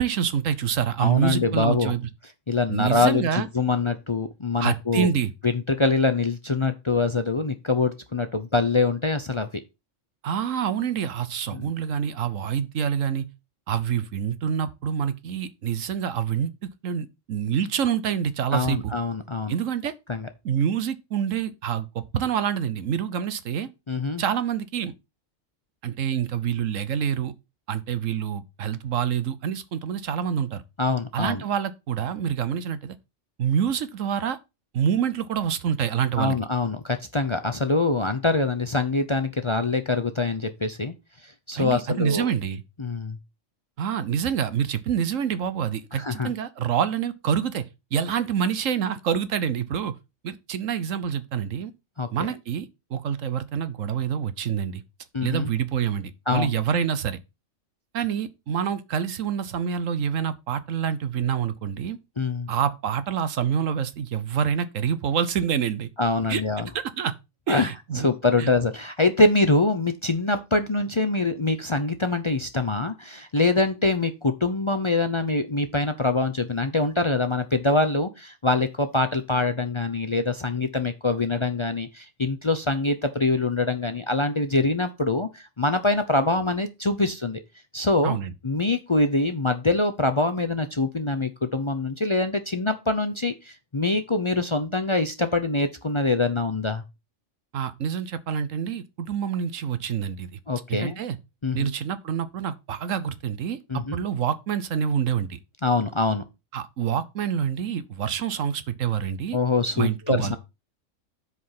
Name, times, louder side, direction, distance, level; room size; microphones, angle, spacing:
voice 1, 0.0-2.0 2.7-3.5 4.6-5.3 10.2-13.3 13.7-16.5 16.8-18.9 19.5-19.9 20.4-23.7 24.2-24.9 25.8-27.3 27.7-30.6 31.1-33.0 33.4-34.4 34.7-36.4 41.6-42.6 43.8-47.6 47.9-49.9 50.2-51.7 52.1-54.8 55.2-57.2 57.9-62.0 62.5-65.9 66.3-66.4 66.7-67.1 67.5-68.1 68.4-68.5 88.0-88.3 97.5-100.4 100.7-101.2 101.5-105.3 106.5-109.4 109.8-110.4, right 8 dB, 80° right, 1.2 m, -26 dB
voice 2, 1.0-1.9 2.5-5.1 5.4-9.5 11.5-11.7 18.5-19.5 20.1-20.3 23.9-24.2 30.8-31.4 36.2-40.9 41.2-42.3 42.8-43.2 45.9-46.3 52.0-52.3 55.1-55.5 56.3-56.5 62.2-62.5 66.0-66.7 67.5-87.4 87.7-88.2 88.4-96.8 100.5-101.0 101.4-101.7 103.7-104.0 105.6-106.2 109.3-110.4, left 3 dB, 30° left, 0.6 m, -24 dB
8.0 x 5.1 x 5.7 m
omnidirectional pair, 1.3 m